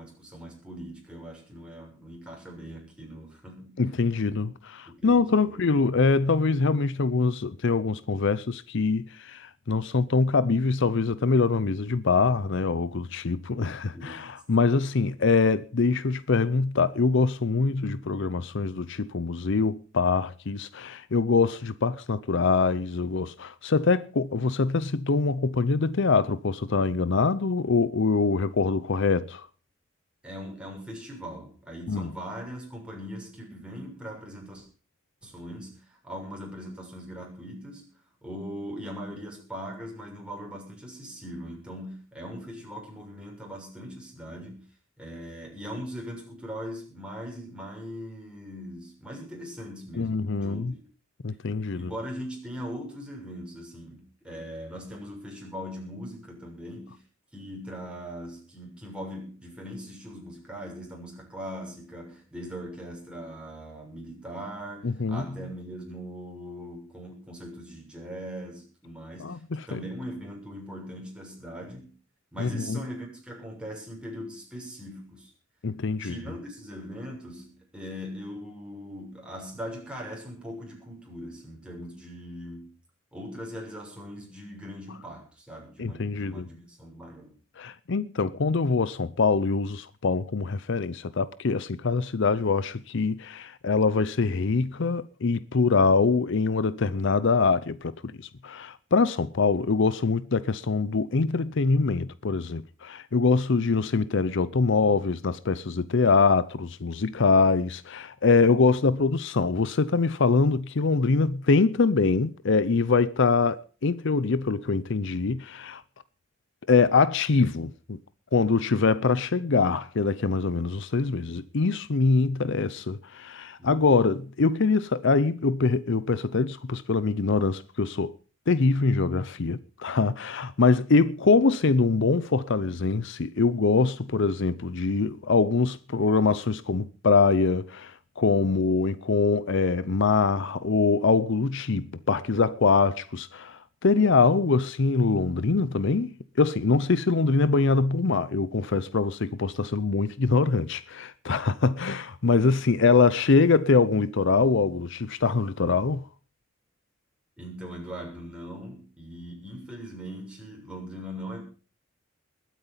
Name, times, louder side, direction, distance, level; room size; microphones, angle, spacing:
voice 1, 0.0-3.8 4.9-5.6 13.9-14.3 30.2-34.7 35.2-37.9 38.2-44.6 45.0-50.8 51.8-57.0 57.3-69.4 69.7-71.9 72.3-75.3 76.0-82.7 83.1-87.4 123.6-123.8 157.4-161.4, equal, 5° right, 6.8 m, -40 dB
voice 2, 3.8-29.5 31.9-32.1 49.9-50.7 51.2-51.9 64.8-65.2 69.2-69.6 72.4-72.8 75.6-76.2 85.8-86.5 87.6-98.1 98.4-115.8 116.7-118.0 118.3-128.2 128.5-156.1, left 4 dB, 65° left, 0.6 m, -24 dB
21.0 x 9.2 x 5.7 m
head